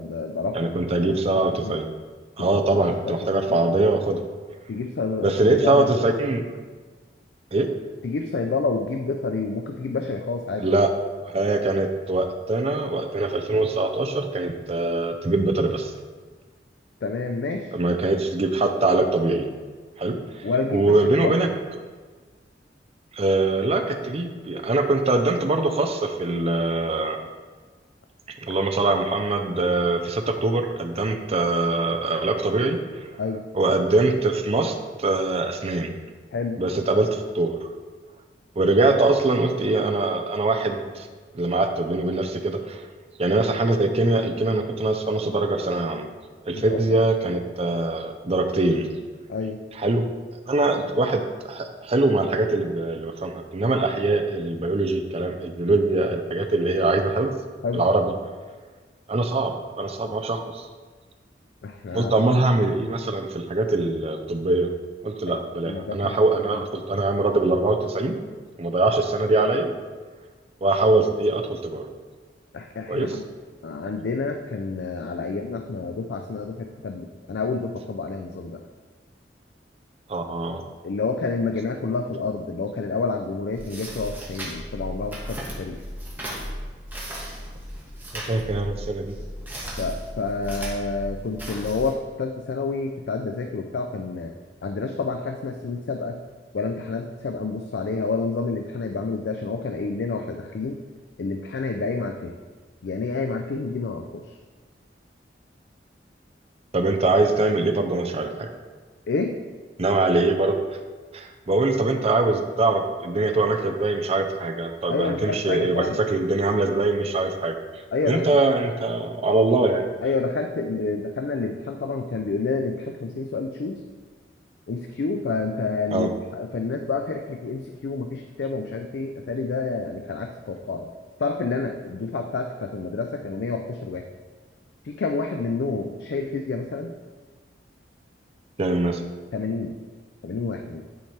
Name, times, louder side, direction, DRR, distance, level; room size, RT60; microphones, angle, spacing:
voice 1, 0.0-0.8 1.0-1.8 2.4-2.5 2.7-3.6 4.7-6.0 8.0-10.7 17.0-17.7 20.4-21.0 21.2-21.4 33.2-33.5 36.3-36.6 38.9-39.0 46.5-46.8 49.3-49.6 57.6-57.8 61.6-62.1 65.3-65.4 65.6-66.2 66.5-66.6 72.5-73.2 73.6-78.6 80.8-85.8 89.8-94.3 94.6-96.2 96.5-100.8 101.2-102.4 102.8-104.2 109.1-109.3 114.9-116.0 117.9-118.4 120.0-123.8 124.7-130.9 131.2-134.0 134.8-136.9 139.3-139.8 140.2-140.8, left 4 dB, 65° left, 5 dB, 0.4 m, -29 dB
voice 2, 0.5-1.9 2.4-4.2 5.2-6.4 7.5-7.7 10.6-10.9 11.2-15.9 17.7-19.5 20.0-21.5 23.1-27.2 28.4-33.1 33.5-35.9 36.6-37.7 38.6-41.1 41.3-42.9 43.2-46.1 46.5-48.9 49.8-50.1 50.5-57.3 57.7-58.1 59.1-60.6 61.9-64.7 65.0-68.2 68.6-69.7 70.6-71.8 72.9-73.2 80.1-80.6 88.1-89.1 106.7-108.5 109.8-110.6 111.1-119.9 125.9-126.1 138.6-139.0, right 2 dB, 35° right, 5 dB, 0.5 m, -23 dB
sound 1, 83.5-91.9, equal, 10° right, 1.2 m, -36 dB
9.2 x 3.3 x 4.3 m, 1.4 s
head